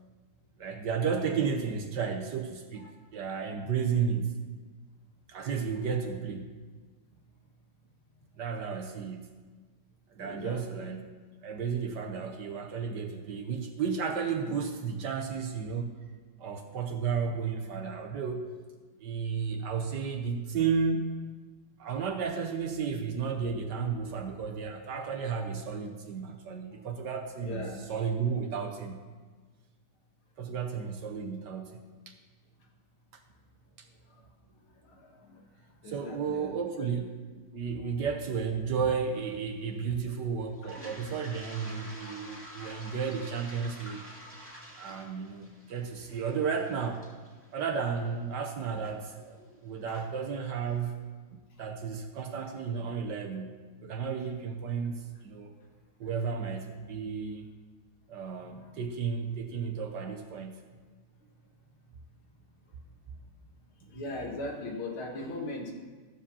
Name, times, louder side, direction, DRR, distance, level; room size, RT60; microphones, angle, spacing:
voice 1, 0.6-4.3 5.3-6.5 8.4-9.3 10.1-11.1 11.4-15.9 16.4-18.5 19.0-21.2 21.8-29.0 30.4-32.1 35.8-37.1 37.5-44.0 44.8-47.0 47.5-51.0 51.3-55.5 56.0-57.5 58.1-60.6, right 6 dB, 65° right, 4 dB, 1.2 m, -33 dB
voice 2, 10.2-10.6 26.7-26.8 27.4-27.8 34.0-34.3 34.5-35.5 35.8-36.5 42.7-42.8 44.9-45.1 49.9-50.1 58.4-58.7 63.9-65.7, left 2 dB, 75° left, 0 dB, 2.4 m, -40 dB
Toilet flush, 40.5-48.5, equal, 5° left, 2.1 m, -48 dB
13.5 x 5.0 x 6.9 m, 1.4 s
omnidirectional pair, 2.3 m